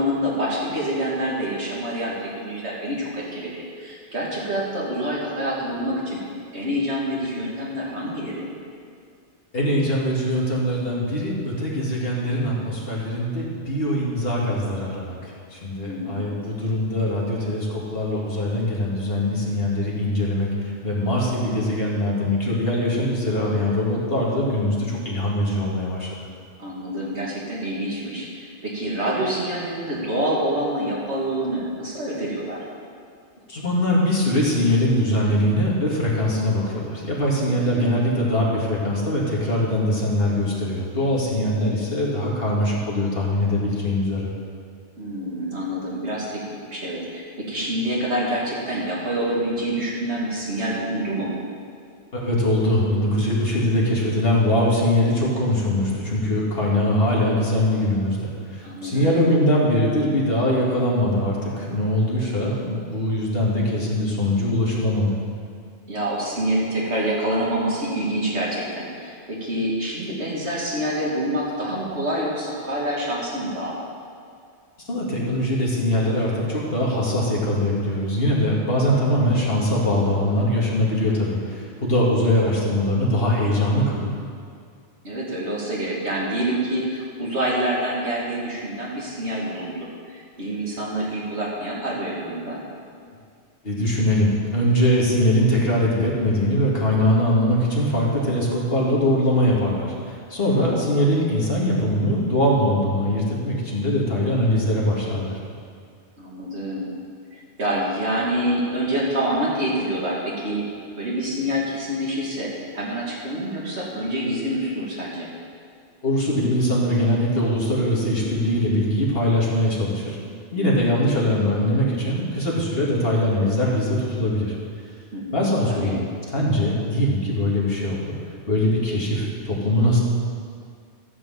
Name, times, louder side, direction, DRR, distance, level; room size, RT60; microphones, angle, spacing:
voice 1, 0.0-6.2 6.5-8.5 15.8-16.3 26.6-32.6 37.5-37.9 45.0-46.4 46.7-51.3 58.6-59.2 65.9-73.8 78.8-79.0 85.0-92.6 100.6-100.9 106.2-106.9 107.6-110.7 111.0-115.3 120.6-121.0 125.1-126.0, right 1 dB, 70° right, -5 dB, 2.8 m, -27 dB
voice 2, 9.5-26.1 33.5-44.3 52.1-65.2 74.9-84.1 93.6-105.4 116.0-120.2 120.5-124.5 125.3-126.0 126.3-128.2 128.5-130.0, left 1 dB, 55° left, -4 dB, 2.6 m, -22 dB
14.0 x 6.2 x 7.5 m, 2.2 s
omnidirectional pair, 1.2 m